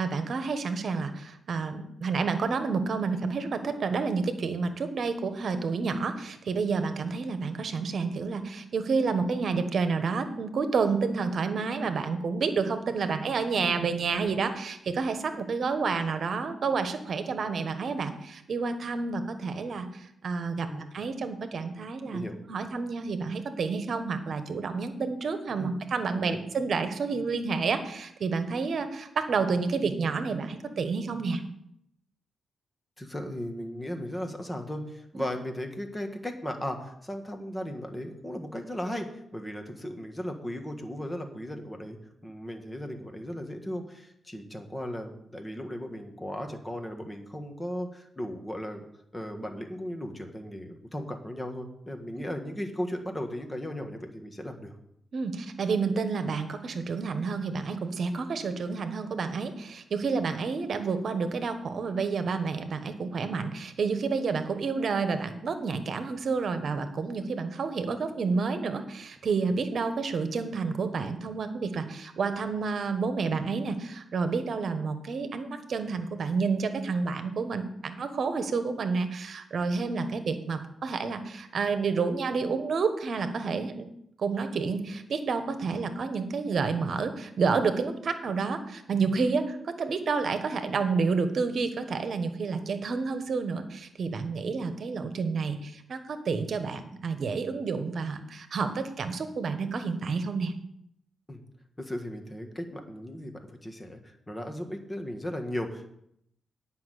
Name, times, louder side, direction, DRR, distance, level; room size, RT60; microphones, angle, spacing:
voice 1, 0.0-22.2 22.5-31.4 55.1-83.9 84.2-100.5, right 4 dB, 60° right, 9 dB, 1.3 m, -29 dB
voice 2, 33.0-42.0 42.2-48.8 49.1-54.7 101.3-101.4 101.8-105.9, equal, 15° left, 4 dB, 1.6 m, -36 dB
9.7 x 5.9 x 8.1 m, 0.74 s
cardioid pair, 100°, 0 cm